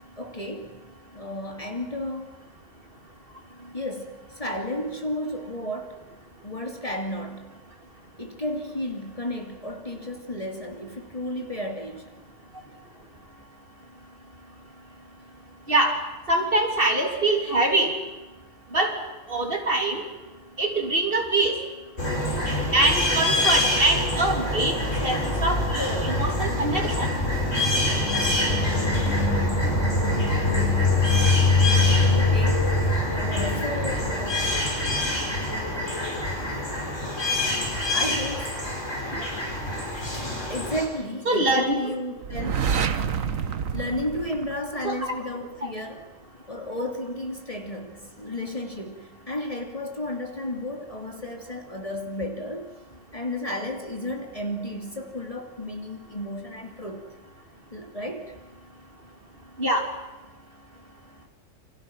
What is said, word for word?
Okay, uh, and uh, yes, silence shows what words cannot. It can heal, connect, or teach us lesson if we truly pay attention. Yeah, sometimes silence feels heavy, but all the time it brings a peace and comfort and a deep sense of emotional connection. Okay, uh, so I guess exactly So exactly learning, you tell me right. Learning to embrace so silence without fear or overthinking strengthens relationship and help us to understand both ourselves and others better. And the silence isn't empty; it's a full of meaning, emotion, and truth. L- Right? yeah,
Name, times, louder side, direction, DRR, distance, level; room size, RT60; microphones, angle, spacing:
voice 1, 0.2-0.8 1.1-2.4 3.7-6.0 6.4-7.5 8.2-12.2 32.2-32.8 33.2-34.6 37.9-38.6 40.2-42.7 43.7-46.0 46.5-52.7 53.1-57.1 57.7-58.3, left 1 dB, 25° left, 2 dB, 2.8 m, -33 dB
voice 2, 16.3-17.9 18.7-18.9 19.3-20.0 20.6-21.6 22.7-24.8 25.0-27.1 41.3-41.8 44.8-45.2 45.6-45.7 59.6-59.9, right 2 dB, 45° right, 2 dB, 3.5 m, -23 dB
sound 1, 22.0-40.8, left 2 dB, 70° left, 6.1 m, -24 dB
sound 2, 42.2-45.1, right 7 dB, 85° right, 1.6 m, -28 dB
29.5 x 26.5 x 6.0 m, 1.1 s
omnidirectional pair, 1.4 m